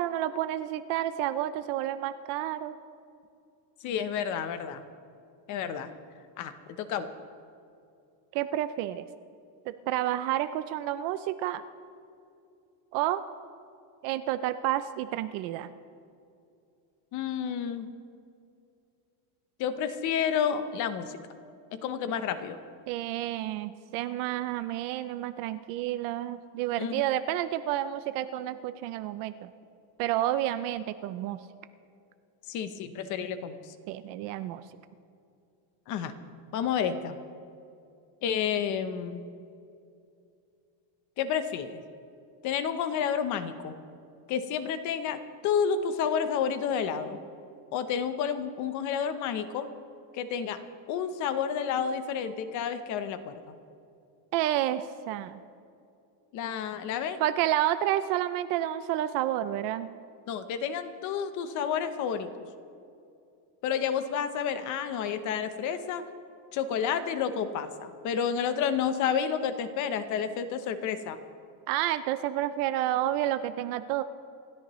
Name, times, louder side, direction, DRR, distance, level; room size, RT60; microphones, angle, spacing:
voice 1, 0.0-2.7 8.3-9.0 9.7-11.6 12.9-13.2 14.0-15.7 22.9-29.5 30.0-31.4 33.9-34.6 54.3-55.4 57.2-59.9 71.7-74.0, right 13 dB, 45° right, 12 dB, 0.5 m, -30 dB
voice 2, 3.8-4.8 5.5-5.9 6.4-7.1 17.1-17.9 19.6-21.2 21.7-22.6 26.8-27.0 32.5-33.7 35.9-36.1 36.5-37.2 38.2-39.2 41.2-41.8 42.4-43.8 44.3-47.2 47.7-49.7 50.1-50.6 50.9-53.5 56.3-57.2 60.3-62.3 63.6-66.1 66.5-71.2, left 7 dB, 40° left, 10 dB, 0.8 m, -30 dB
27.5 x 13.0 x 3.1 m, 2.6 s
cardioid pair, 170°, 48 cm